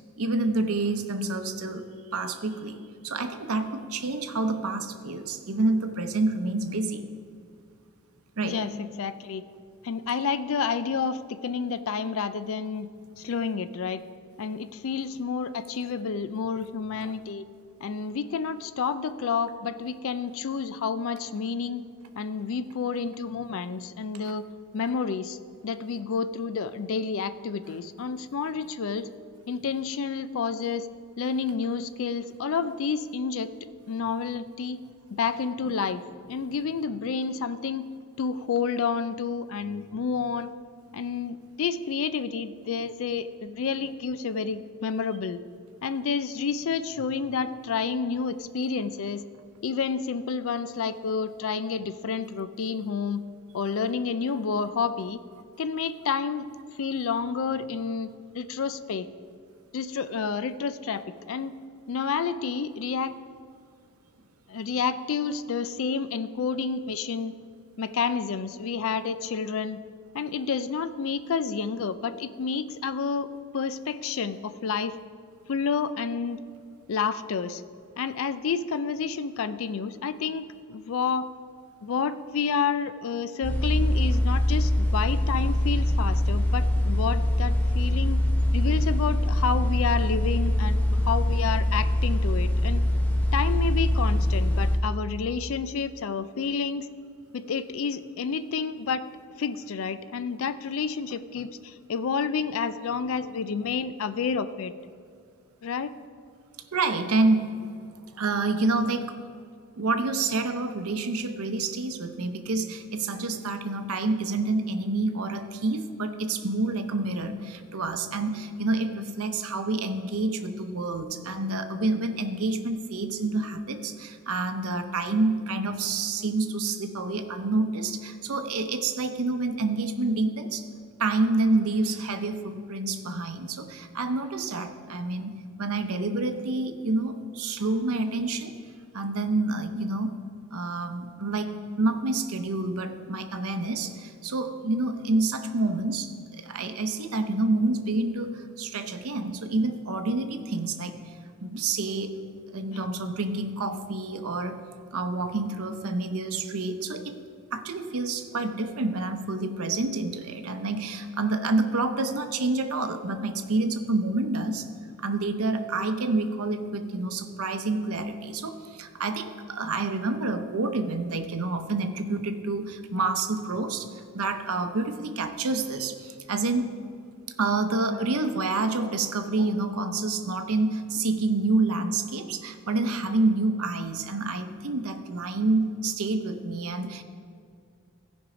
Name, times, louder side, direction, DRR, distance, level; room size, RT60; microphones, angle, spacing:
voice 1, 0.2-1.8 2.1-7.1 8.4-8.6 17.0-17.1 106.7-107.5 108.2-109.2 109.8-130.6 131.0-138.5 138.9-140.1 140.5-151.0 151.4-152.2 152.5-154.6 154.9-157.1 157.5-164.7 165.0-176.7 177.4-187.0, right 2 dB, 75° right, 8 dB, 0.7 m, -28 dB
voice 2, 8.4-9.4 9.8-12.9 13.2-14.0 14.4-17.4 17.8-21.8 22.2-24.5 24.7-25.4 25.6-29.1 29.5-30.9 31.2-33.5 33.9-34.8 35.1-36.0 36.3-37.9 38.2-40.5 40.9-45.4 45.8-49.2 49.6-53.2 53.5-55.2 55.6-56.5 56.8-58.1 58.3-59.1 59.7-61.6 61.9-63.1 64.5-67.3 67.8-69.8 70.1-73.3 73.5-75.0 75.5-76.4 76.9-77.6 78.0-81.3 81.8-88.2 88.5-92.8 93.3-96.9 97.3-99.1 99.4-104.7 105.6-105.9, left 5 dB, 65° left, 13 dB, 0.4 m, -29 dB
sound 1, 83.4-94.8, left 1 dB, 5° left, 0.8 m, -23 dB
15.5 x 5.3 x 4.9 m, 2.2 s
head